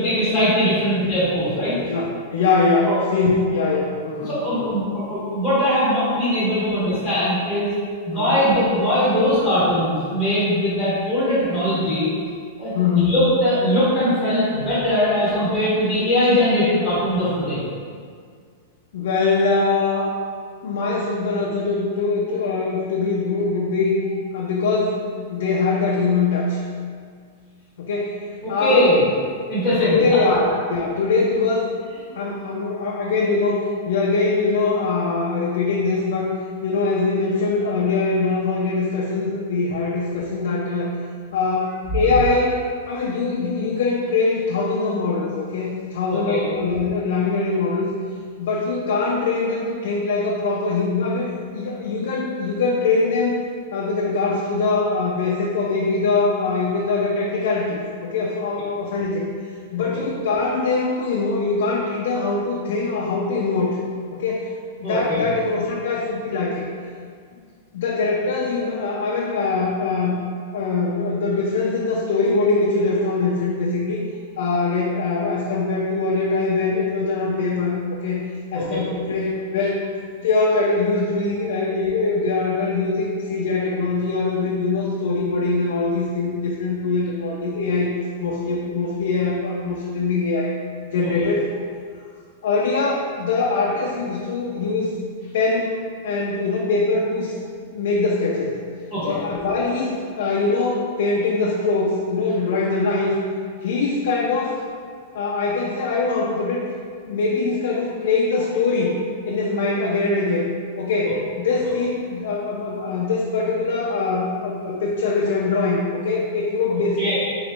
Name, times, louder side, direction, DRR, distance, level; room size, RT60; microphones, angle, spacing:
voice 1, 0.0-1.7 2.8-3.0 4.3-7.7 8.0-12.1 12.6-17.6 28.4-29.0 29.5-30.2 46.1-46.4 59.9-60.0 64.8-65.3 78.5-78.8 98.9-99.1 117.0-117.2, equal, ahead, -12 dB, 0.8 m, -21 dB
voice 2, 1.8-4.8 8.1-8.4 12.7-13.2 18.9-20.1 20.6-24.0 24.3-26.6 27.8-28.9 29.8-31.7 32.2-36.3 36.6-40.9 41.3-47.9 48.4-53.4 53.7-59.3 59.7-63.8 64.1-64.5 64.8-66.7 67.7-70.2 70.5-74.0 74.4-78.2 78.5-79.9 80.2-87.9 88.2-90.6 90.9-91.5 92.4-94.9 95.3-95.8 96.0-97.3 97.7-98.6 99.0-103.2 103.6-104.6 105.1-106.6 107.0-109.0 109.3-110.5 110.8-117.2, left 3 dB, 55° left, -3 dB, 0.4 m, -22 dB
3.6 x 3.0 x 3.3 m, 2.1 s
supercardioid pair, 180°, 0 cm